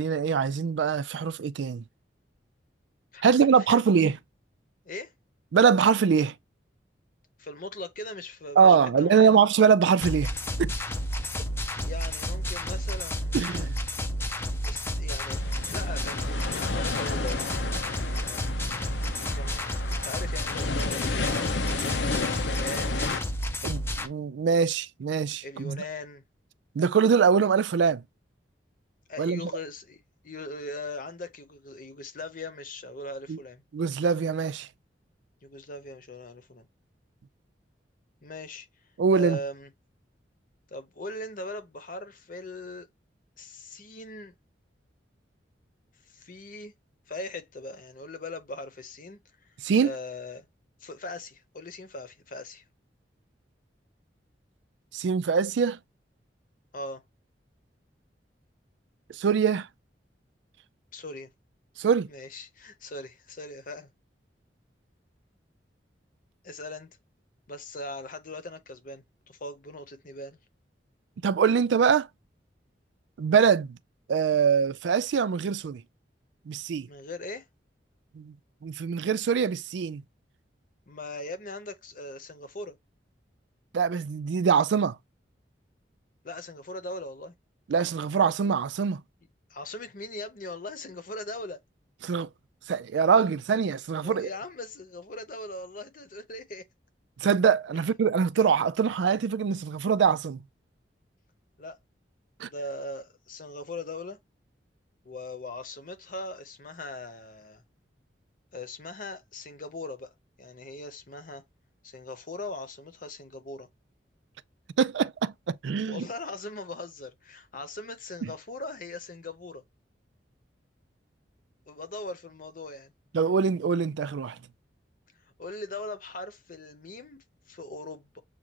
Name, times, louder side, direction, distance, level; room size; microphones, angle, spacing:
voice 1, 0.0-1.8 3.2-4.2 5.5-6.3 8.6-10.3 10.6-10.7 13.3-13.7 23.6-25.8 26.8-28.0 29.2-29.4 33.3-33.4 33.7-34.7 39.0-39.4 49.6-49.9 54.9-55.8 59.2-59.7 61.8-62.1 71.2-72.1 73.2-73.7 74.1-75.8 76.5-76.9 78.2-78.3 78.6-80.0 83.7-85.0 87.7-89.0 92.0-92.3 92.7-94.3 97.2-100.4 102.4-102.5 114.8-116.1 123.1-124.4, right 6 dB, 80° right, 0.4 m, -23 dB
voice 2, 3.1-3.8 4.9-5.1 7.4-9.4 11.8-13.7 14.6-18.4 19.3-23.1 25.4-26.2 29.1-33.6 35.4-36.7 38.2-38.7 39.1-39.7 40.7-42.9 43.4-44.3 46.1-46.7 47.1-49.2 49.4-49.5 49.8-50.5 50.8-52.6 56.7-57.0 60.9-61.3 62.1-63.9 66.4-66.9 67.5-70.4 76.9-77.5 80.9-82.8 86.2-87.3 89.5-91.6 94.0-96.6 101.6-101.8 102.5-104.2 105.0-107.6 108.5-111.4 111.8-113.7 115.9-119.6 121.7-122.9 125.4-127.2 127.5-128.2, left 2 dB, 50° left, 0.9 m, -40 dB
sound 1, 10.0-24.1, equal, 15° left, 0.5 m, -31 dB
sound 2, 15.3-23.2, left 4 dB, 75° left, 0.7 m, -32 dB
7.3 x 2.5 x 2.9 m
head